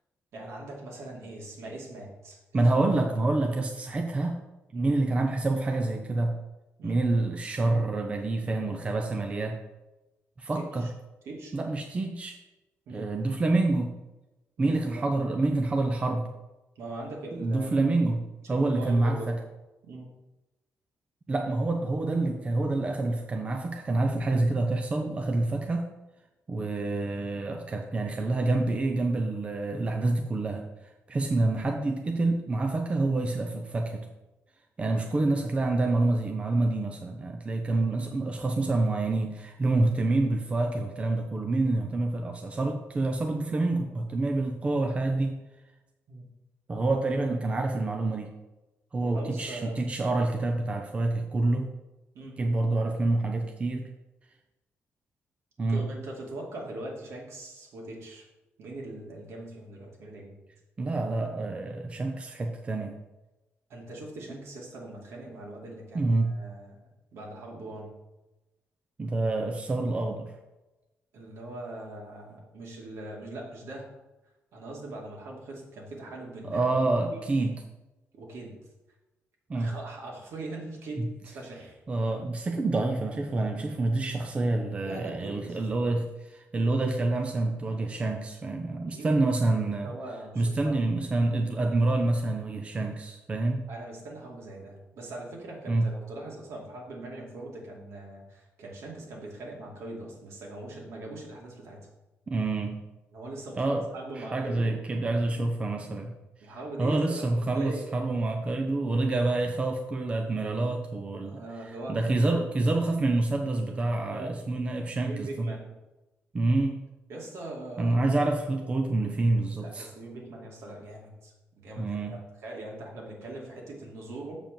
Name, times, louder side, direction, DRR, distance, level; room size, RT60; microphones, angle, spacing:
voice 1, 0.3-2.6 4.7-4.9 6.8-7.0 10.5-10.9 11.2-11.5 12.9-13.1 14.6-15.1 16.8-17.8 18.5-19.4 19.8-20.1 37.8-38.2 46.1-46.2 49.0-49.8 52.1-52.4 55.7-58.2 58.6-60.4 63.7-66.8 67.1-67.9 71.1-73.9 74.5-77.3 78.1-78.6 79.5-81.8 84.8-85.7 88.9-90.8 93.7-101.9 103.1-104.8 106.4-107.9 111.3-112.4 114.1-114.7 115.0-115.7 117.1-118.0 119.6-124.4, right 2 dB, 70° right, -2 dB, 2.6 m, -41 dB
voice 2, 2.5-4.4 4.7-6.4 6.8-9.6 10.4-10.9 11.5-12.4 12.9-13.9 14.6-16.3 17.4-19.4 21.3-25.9 26.5-30.7 31.1-34.1 34.8-45.4 46.7-48.4 48.9-51.7 52.4-53.9 55.6-55.8 60.8-63.0 65.9-66.3 69.0-70.3 76.4-77.6 79.5-79.7 81.0-81.1 81.9-89.9 90.4-93.7 95.7-95.9 102.3-102.8 103.6-106.1 106.8-111.4 111.9-115.5 116.3-116.8 117.8-119.9 121.8-122.2, right 2 dB, 25° right, 3 dB, 0.7 m, -27 dB
7.6 x 5.0 x 6.9 m, 1.0 s
cardioid pair, 150°, 5 cm